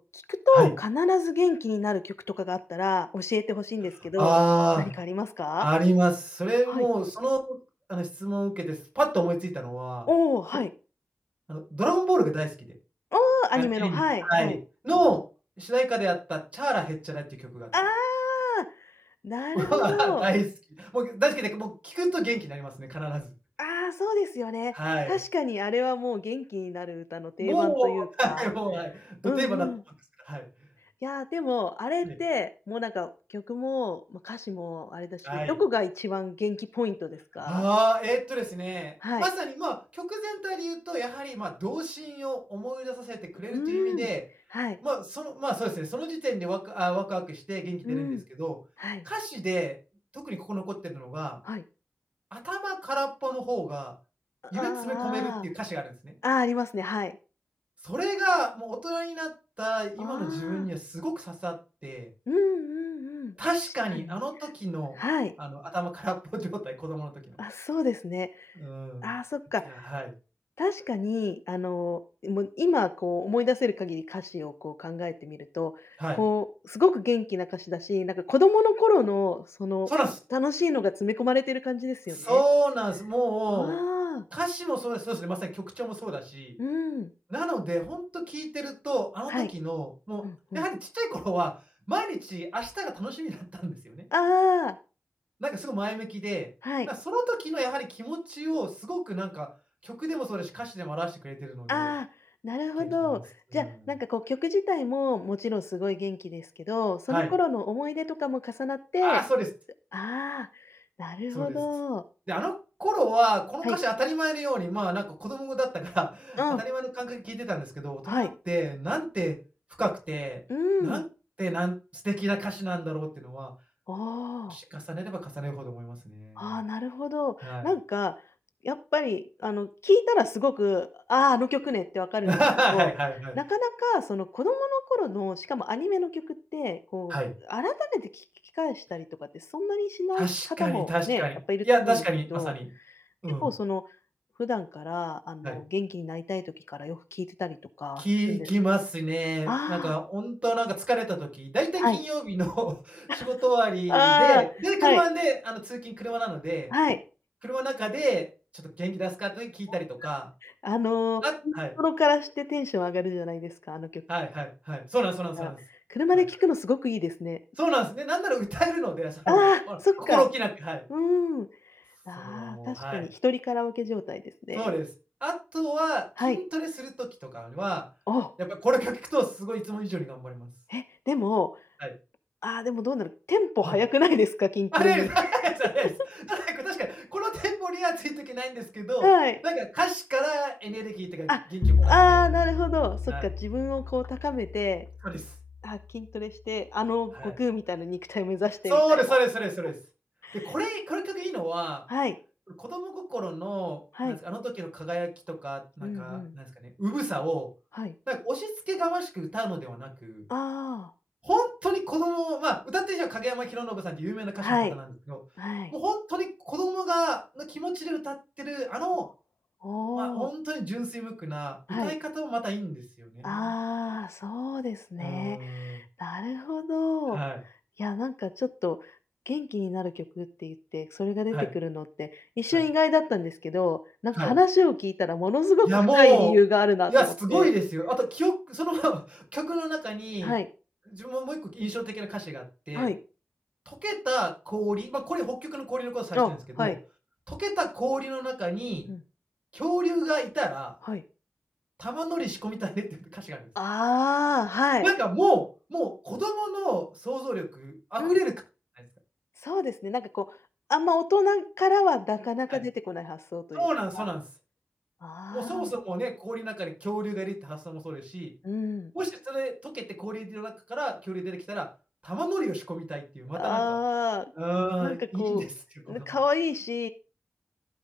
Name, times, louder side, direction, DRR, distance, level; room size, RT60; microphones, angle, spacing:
voice 1, 0.0-4.4 4.8-5.7 6.7-6.8 10.1-10.7 13.1-14.6 17.7-18.6 19.2-20.2 23.6-24.7 25.1-28.4 29.2-29.8 31.0-37.6 39.0-39.3 43.5-44.1 44.5-44.8 47.8-48.2 48.8-49.0 51.4-51.6 54.4-55.4 56.2-57.1 60.0-60.7 62.3-63.4 63.9-64.2 65.0-65.3 67.4-68.5 69.0-69.6 70.6-75.7 76.2-79.9 80.3-82.4 83.5-84.2 86.6-87.1 89.3-89.5 90.2-90.6 94.1-94.8 96.6-96.9 101.7-102.1 102.4-103.2 103.5-109.2 109.9-110.5 111.0-112.0 113.6-113.8 116.4-116.6 118.1-118.3 120.5-121.0 123.9-124.6 126.4-128.1 128.6-132.4 132.7-132.9 133.3-136.2 136.5-137.2 137.5-138.2 138.6-139.0 139.5-142.0 142.3-142.5 143.4-143.8 144.4-146.4 146.7-148.5 149.5-149.9 151.8-152.0 153.1-153.3 153.9-154.5 154.8-155.0 156.7-157.0 160.4-164.0 165.4-165.5 165.9-167.4 169.3-170.2 170.9-171.5 172.1-174.2 174.5-174.7 176.2-176.4 178.1-178.3 180.7-181.5 182.4-185.1 185.8-185.9 189.0-189.4 191.3-191.4 191.8-194.8 195.6-199.0 200.2-200.5 201.9-202.1 203.9-204.2 205.8-206.3 207.7-207.9 210.3-210.9 214.4-214.7 215.4-215.7 219.6-220.3 221.7-221.9 223.2-227.2 227.8-228.9 229.3-235.7 235.9-237.5 240.2-240.5 242.7-243.0 246.1-246.3 246.6-246.8 248.9-249.0 250.9-251.0 253.5-254.9 258.0-258.2 259.4-260.2 260.7-263.7 264.0-264.1 265.0-265.7 268.4-268.9 273.4-274.2 274.8-275.5 275.9-276.9, left 4 dB, 85° left, 12 dB, 0.8 m, -27 dB
voice 2, 4.2-4.9 5.6-7.6 7.9-10.1 11.5-12.5 13.5-14.6 14.8-15.2 15.6-17.7 19.5-20.5 20.8-23.3 24.7-25.2 27.4-29.7 30.2-30.4 32.0-32.1 35.2-35.5 37.5-44.2 44.8-48.6 49.0-49.7 50.1-51.4 52.3-53.9 54.5-56.1 57.8-59.3 59.6-61.5 61.8-62.1 63.4-64.9 65.4-67.4 68.5-69.1 69.7-70.1 76.0-76.2 79.9-80.2 82.1-83.8 84.3-86.5 87.3-90.2 90.5-91.5 91.9-94.0 95.4-96.5 96.9-99.5 99.8-101.9 102.8-103.2 103.5-103.7 107.1-107.3 109.0-109.5 111.3-111.6 112.3-112.5 112.8-119.4 119.8-120.4 120.8-121.0 121.4-121.7 122.0-123.5 124.5-126.5 127.4-127.7 132.2-133.3 137.1-137.3 140.1-141.4 141.6-142.7 143.2-143.5 145.4-145.6 148.0-156.7 157.4-158.3 158.5-160.3 161.2-161.7 164.1-165.6 166.1-166.2 167.6-169.4 169.7-169.8 170.1-170.8 172.2-173.1 174.5-174.9 175.2-177.8 178.6-180.5 181.8-181.9 183.6-183.7 184.7-189.1 189.4-192.2 193.1-193.3 195.0-195.3 197.1-197.3 198.7-199.7 200.3-201.8 202.6-207.5 208.1-210.2 211.2-215.2 215.7-219.1 219.9-223.5 225.0-225.8 227.1-227.4 231.3-231.5 232.5-232.6 234.1-234.3 235.7-236.3 236.9-240.3 240.9-242.9 243.6-246.7 247.3-248.9 249.5-250.7 251.8-253.5 254.8-258.3 262.5-262.6 263.5-264.2 265.3-268.3 268.9-271.7 272.0-273.8 274.3-275.5 275.9-276.1, right 1 dB, 30° right, 0 dB, 5.0 m, -29 dB
Bowed string instrument, 191.6-195.8, left 5 dB, 50° left, 0.8 m, -28 dB
15.5 x 5.4 x 3.8 m, 0.33 s
wide cardioid pair, 60°, 4 cm